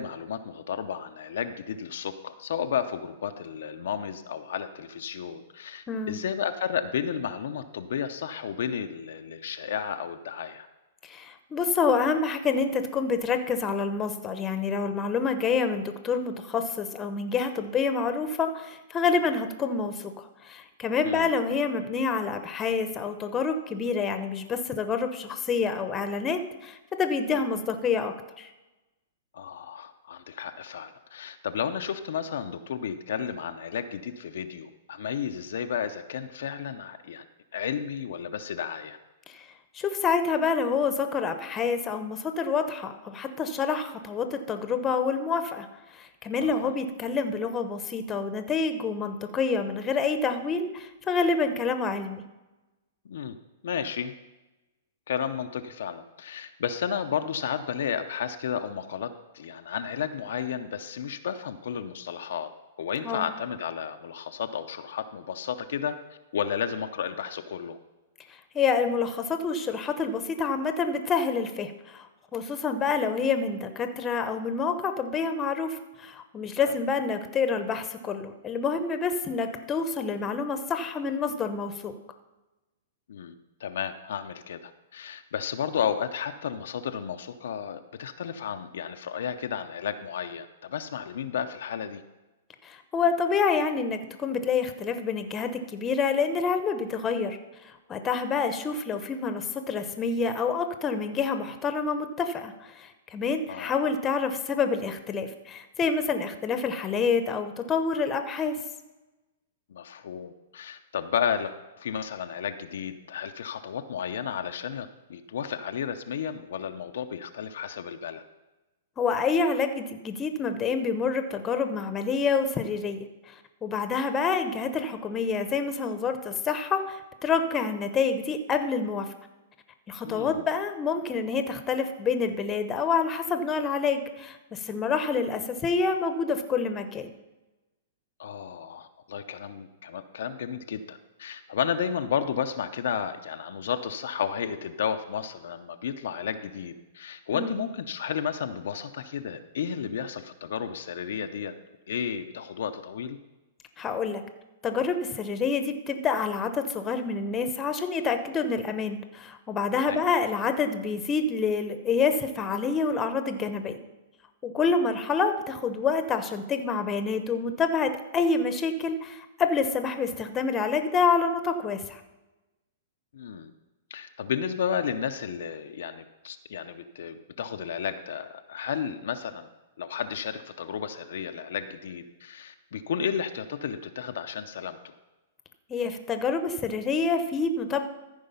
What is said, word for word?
معلومات متضاربة عن علاج جديد للسكر سواء بقى في جروبات ال- الماميز أو على التلفزيون. إمم. إزاي بقى أفرق بين المعلومة الطبية الصح وبين ال- ال- الشائعة أو الدعاية؟ بُص، هو أهم حاجة إن أنت تكون بتركّز على المصدر، يعني لو المعلومة جاية من دكتور متخصص أو من جهة طبية معروفة، فغالبًا هتكون موثوقة. كمان بقى امم لو هي مبنية على أبحاث أو تجارب كبيرة، يعني مش بس تجارب شخصية أو إعلانات، فده بيديها مصداقية أكتر. آه، عندك حق فعلا. طب لو أنا شفت مثلا دكتور بيتكلم عن علاج جديد في فيديو، أميز إزاي بقى إذا كان فعلا ع- يعني علمي ولا بس دعاية؟ شوف ساعتها بقى لو هو ذكر أبحاث أو مصادر واضحة أو حتى شرح خطوات التجربة والموافقة. كمان لو هو أها. بيتكلم بلغة بسيطة ونتائج منطقية من غير أي تهويل، فغالبا كلامه علمي. امم ماشي، كلام منطقي فعلا. بس أنا برضو ساعات بالاقي أبحاث كده أو مقالات يعني عن علاج معين، بس مش بفهم كل المصطلحات. هو ينفع اه، أعتمد على ملخصات أو شروحات مبسطة كده، ولا لازم أقرأ البحث كله؟ هي الملخصات والشروحات البسيطة عامة بتسهل الفهم، خصوصا بقى لو هي من دكاترة أو من مواقع طبية معروفة. ومش حلو. لازم بقى إنك تقرا البحث كله، المهم بس إنك توصل للمعلومة الصح من مصدر موثوق. امم تمام، هعمل كده. بس برضو أوقات حتى المصادر الموثوقة بتختلف عن يعني في رأيها كده عن علاج معين. طب أسمع لمين بقى في الحالة دي؟ هو طبيعي يعني إنك تكون بتلاقي اختلاف بين الجهات الكبيرة لأن العلم بيتغير. وقتها بقى شوف لو في منصات رسمية أو أكتر من جهة محترمة متفقة. كمان آه. حاول تعرف سبب الاختلاف، زي مثلا اختلاف الحالات أو تطور الأبحاث. مفهوم. طب بقى لو في مثلا علاج جديد، هل في خطوات معينة علشان يت- يتوافق عليه رسميا، ولا الموضوع بيختلف حسب البلد؟ هو أي علاج جد- جديد مبدئيا بيمر بتجارب معملية وسريرية، وبعدها بقى الجهات الحكومية زي مثلا وزارة الصحة بترجع النتائج دي قبل الموافقة. الخطوات امم بقى ممكن إن هي تختلف بين البلاد أو على حسب نوع العلاج، بس المراحل الأساسية موجودة في كل مكان. آه، والله كلام كمان كلام جميل جدا. طب أنا دايما برضو بسمع كده يعني عن وزارة الصحة وهيئة الدواء في مصر لما بيطلع علاج جديد. هو أنت مم. ممكن تشرحي لي مثلا ببساطة كده إيه اللي بيحصل في التجارب السريرية ديت، وليه بتاخد وقت طويل؟ هقولك، التجارب السريرية دي بتبدأ على عدد صغير من الناس عشان يتأكدوا من الأمان، وبعدها أيوه. بقى العدد بيزيد لقياس الفعالية والأعراض الجانبية. وكل مرحلة بتاخد وقت عشان تجمع بيانات ومتابعة أي مشاكل قبل السماح باستخدام العلاج ده على نطاق واسع. امم طب بالنسبة بقى للناس اللي يعني بتس يعني بت بتاخد العلاج ده، هل مثلًا لو حد شارك في تجربة سرية لعلاج جديد، بيكون إيه الاحتياطات اللي بتتاخد عشان سلامته؟ هي في التجارب السريرية في متابعة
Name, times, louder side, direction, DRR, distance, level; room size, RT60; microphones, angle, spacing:
voice 1, 0.0-10.7 21.0-21.3 29.3-37.2 37.5-39.0 46.4-46.7 53.0-53.4 53.6-54.1 55.1-62.5 62.8-67.8 76.6-76.7 83.1-83.3 83.6-92.0 103.5-103.7 109.7-118.2 130.0-130.5 138.2-151.5 151.9-153.2 159.9-160.0 173.1-173.5 173.9-179.5 179.8-184.9, left 8 dB, 75° left, 7 dB, 0.6 m, -32 dB
voice 2, 5.9-6.2 11.0-20.1 20.4-28.5 39.3-39.5 39.7-45.7 45.9-52.2 63.0-63.3 68.5-72.0 72.3-81.9 92.6-97.4 97.6-108.6 119.0-123.3 123.6-129.1 129.9-137.1 147.3-147.6 153.8-154.2 154.6-163.8 164.4-172.0 185.7-187.8, left 5 dB, 20° left, 7 dB, 0.9 m, -27 dB
14.0 x 4.8 x 5.5 m, 1.1 s
hypercardioid pair, 135°, 0 cm